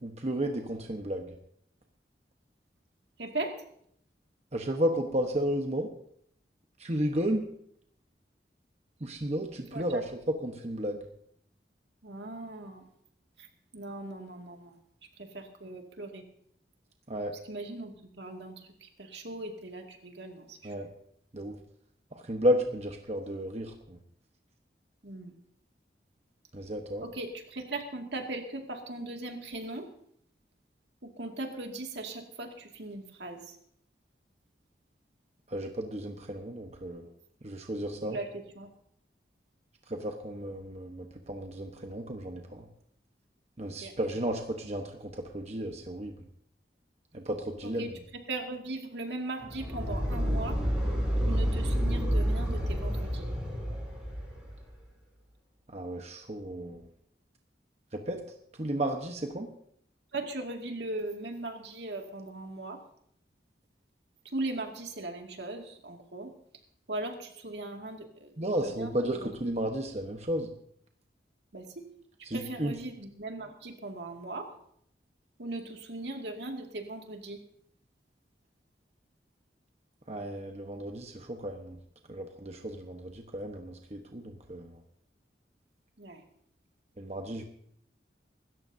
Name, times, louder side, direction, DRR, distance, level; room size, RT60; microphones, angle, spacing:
voice 1, 0.0-1.3 4.5-5.9 6.8-7.5 9.0-11.0 17.1-17.3 20.6-20.9 21.3-21.6 22.1-24.0 26.5-27.0 35.5-37.1 37.4-38.2 39.9-42.7 43.6-46.2 47.1-47.9 55.7-56.9 57.9-58.2 58.5-59.5 68.4-70.5 72.2-72.7 80.1-81.8 82.1-84.8 87.0-87.4, right 1 dB, 40° right, 3 dB, 1.2 m, -33 dB
voice 2, 3.2-3.6 9.7-10.0 12.0-12.9 13.4-13.5 13.7-14.8 15.2-16.2 17.5-20.9 25.0-25.3 27.0-29.9 31.0-33.6 37.9-38.7 43.8-43.9 47.6-47.9 48.3-50.6 51.2-53.3 60.1-62.8 64.2-66.3 66.9-68.9 69.2-69.3 71.5-71.8 72.3-74.5 75.4-77.4 86.0-86.2, right 2 dB, 80° right, 3 dB, 2.2 m, -39 dB
sound 1, 49.4-54.6, equal, 5° right, 6.7 m, -29 dB
25.5 x 13.5 x 2.8 m, 0.68 s
head